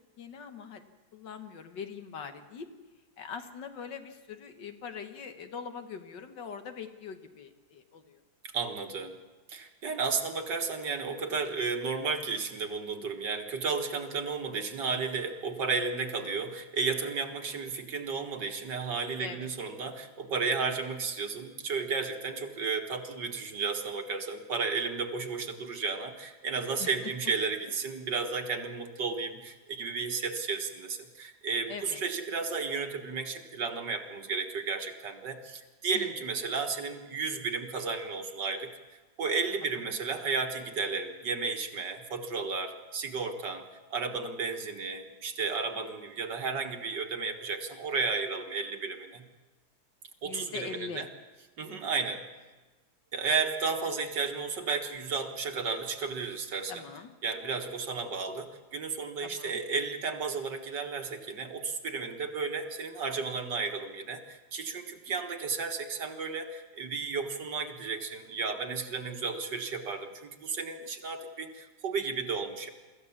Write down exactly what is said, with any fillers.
Yeni ama hadi kullanmıyorum, vereyim bari deyip, eee, aslında böyle bir sürü, eee, parayı, eee, dolaba gömüyorum ve orada bekliyor gibi, eee, oluyor. Anladım. Yani, aslına bakarsan, yani, o kadar, eee, normal ki içinde bulunduğun durum. Yani, kötü alışkanlıkların olmadığı için hâliyle o para elinde kalıyor. E, yatırım yapmak için bir fikrin de olmadığı için, e, hâliyle günün Evet. sonunda o parayı harcamak istiyorsun. Ço gerçekten çok, eee, tatlı bir düşünce aslına bakarsan. Para elimde boşu boşuna duracağına en azından sevdiğim şeylere gitsin, biraz daha kendim mutlu olayım, eee, gibi bir hissiyat içerisindesin. Eee, bu Evet. süreci biraz daha iyi yönetebilmek için planlama yapmamız gerekiyor gerçekten de. Diyelim ki mesela senin yüz birim kazancın olsun aylık. Bu elli birim Tamam. mesela hayati giderlerin, yeme içme, faturalar, sigortan, arabanın benzini, işte, arabanın ya da herhangi bir ödeme yapacaksan oraya ayıralım elli birimini. otuz yüzde birimini de elli. Hı hı, aynen. Ya, eğer daha fazla ihtiyacın olursa belki yüzde altmışa kadar da çıkabiliriz istersen. Tamam. Yani, birazcık o sana bağlı. Günün sonunda, işte, Tamam. elliden baz alarak ilerlersek yine otuz birimini de, böyle, senin harcamalarına ayıralım yine. Ki çünkü bir anda kesersek sen, böyle, eee, bir yoksunluğa gideceksin. "Ya, ben eskiden ne güzel alışveriş yapardım." Çünkü bu senin için artık bir hobi gibi de olmuş.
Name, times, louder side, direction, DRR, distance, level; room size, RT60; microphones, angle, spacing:
voice 1, 0.2-0.8 1.1-2.7 3.2-8.2 19.2-19.5 26.8-27.1 31.7-32.0 35.9-36.1 50.2-51.1 56.7-57.1 59.2-59.6, left 6 dB, 70° left, 7 dB, 2.0 m, -42 dB
voice 2, 8.5-9.2 9.5-38.7 39.2-49.2 50.2-51.1 51.6-52.3 53.1-56.8 57.2-72.7, right 4 dB, 70° right, 5 dB, 2.2 m, -33 dB
24.5 x 14.5 x 7.2 m, 1.2 s
omnidirectional pair, 2.0 m